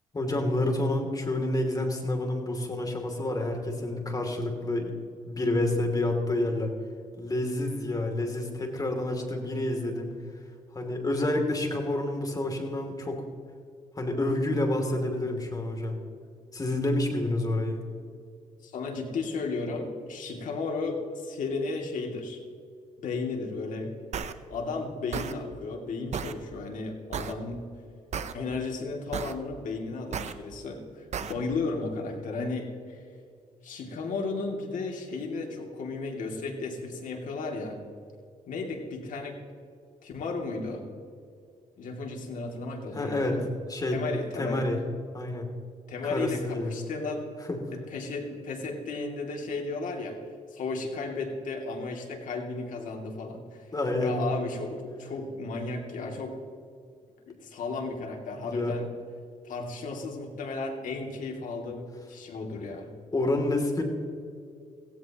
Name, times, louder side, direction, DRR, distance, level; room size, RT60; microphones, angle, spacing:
voice 1, 0.1-4.9 5.3-6.7 7.2-10.1 10.7-13.3 14.0-16.0 16.5-17.8 42.9-43.4 43.7-44.0 44.4-44.8 45.1-45.5 46.0-46.7 47.5-47.6 53.7-54.2 58.4-58.8 63.1-63.8, left 1 dB, 25° left, 2 dB, 2.9 m, -28 dB
voice 2, 18.6-22.4 23.0-23.9 24.5-27.6 28.3-33.0 33.6-37.8 38.5-39.4 40.0-40.9 41.8-43.4 43.9-44.7 45.9-47.2 47.7-50.2 50.5-53.7 54.0-56.4 57.3-58.9 59.4-62.9, left 3 dB, 75° left, 1 dB, 2.6 m, -34 dB
sound 1, 24.1-24.3 25.1-25.3 26.1-26.3 27.1-27.3 28.1-28.3 29.1-29.3 30.1-30.3 31.1-31.3, right 7 dB, 55° right, 0.8 m, -33 dB
17.5 x 16.5 x 3.0 m, 2.3 s
cardioid pair, 90°, 14 cm